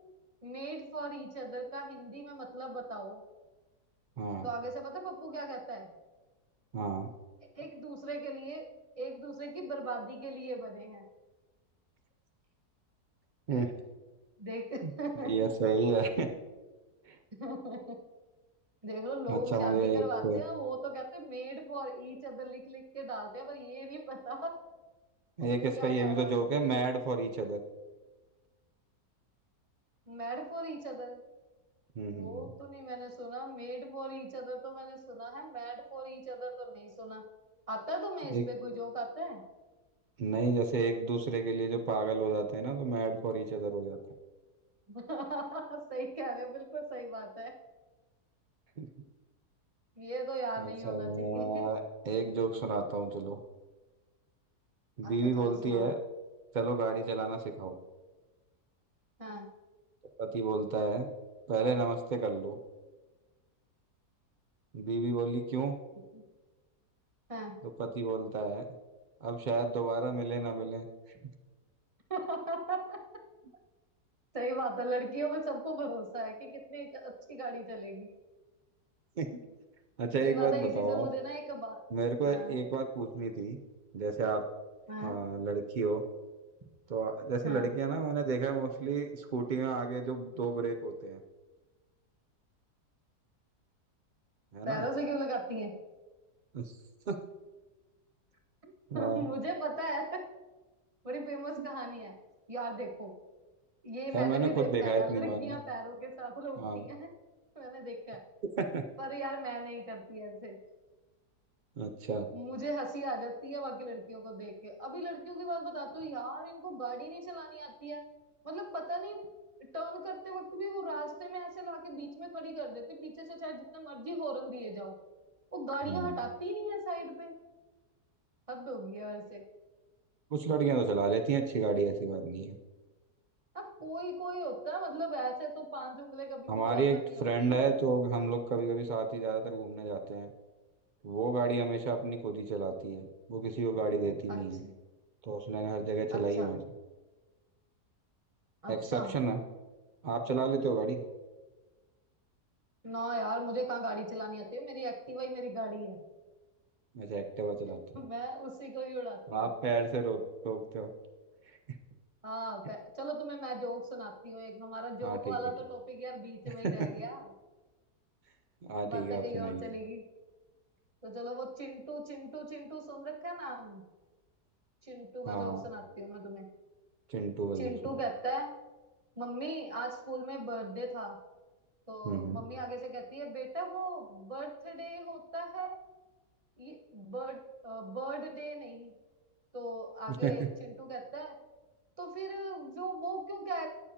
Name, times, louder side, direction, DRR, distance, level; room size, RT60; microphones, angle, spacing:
voice 1, 0.4-3.2 4.4-5.9 7.5-8.7 9.0-11.0 14.4-15.5 17.4-18.0 18.8-24.6 25.6-26.8 30.1-31.2 32.1-37.2 37.7-39.4 44.9-47.5 50.0-51.6 55.0-55.9 59.2-59.5 66.1-66.2 67.3-67.6 72.1-73.0 74.3-78.1 80.2-81.8 82.2-82.6 84.9-85.2 87.4-87.7 94.6-95.7 98.6-100.2 101.0-102.1 102.5-103.1 103.8-107.1 107.5-108.2 109.0-110.6 112.3-118.0 118.4-119.2 119.7-124.9 125.5-127.4 128.5-129.4 133.5-137.7 144.3-144.7 146.1-146.5 148.6-149.1 152.8-156.0 157.9-159.5 162.2-167.3 168.8-170.0 171.0-173.8 174.8-176.5 177.5-178.5 179.2-181.2 181.9-185.8 186.6-188.9 189.5-191.4 192.0-193.7, right 2 dB, 25° right, 1 dB, 1.2 m, -38 dB
voice 2, 4.2-4.5 6.7-7.1 13.5-13.7 14.8-14.9 15.2-16.3 17.1-17.2 19.3-20.4 25.4-27.6 32.0-32.5 38.3-38.4 40.2-44.0 48.8-48.9 50.6-51.8 52.1-53.4 55.0-56.0 56.5-57.8 60.2-61.1 61.5-62.6 64.7-65.8 67.8-68.6 69.2-70.9 71.2-71.3 79.2-79.3 80.0-81.1 81.9-83.6 83.9-84.4 85.0-86.0 86.9-91.2 94.5-94.8 96.5-96.6 97.1-97.2 98.9-99.2 101.6-101.7 104.1-105.6 106.6-106.8 108.6-108.8 111.8-112.3 125.9-126.1 130.3-132.6 136.5-140.3 141.0-144.6 145.2-146.6 148.7-149.4 150.0-151.0 156.9-158.0 159.3-160.9 165.0-165.4 166.5-166.9 168.6-169.6 175.3-175.6 177.1-177.7 182.0-182.4 190.2-190.5, right 4 dB, 70° right, 5 dB, 0.4 m, -31 dB
18.5 x 7.1 x 2.8 m, 1.2 s
omnidirectional pair, 1.7 m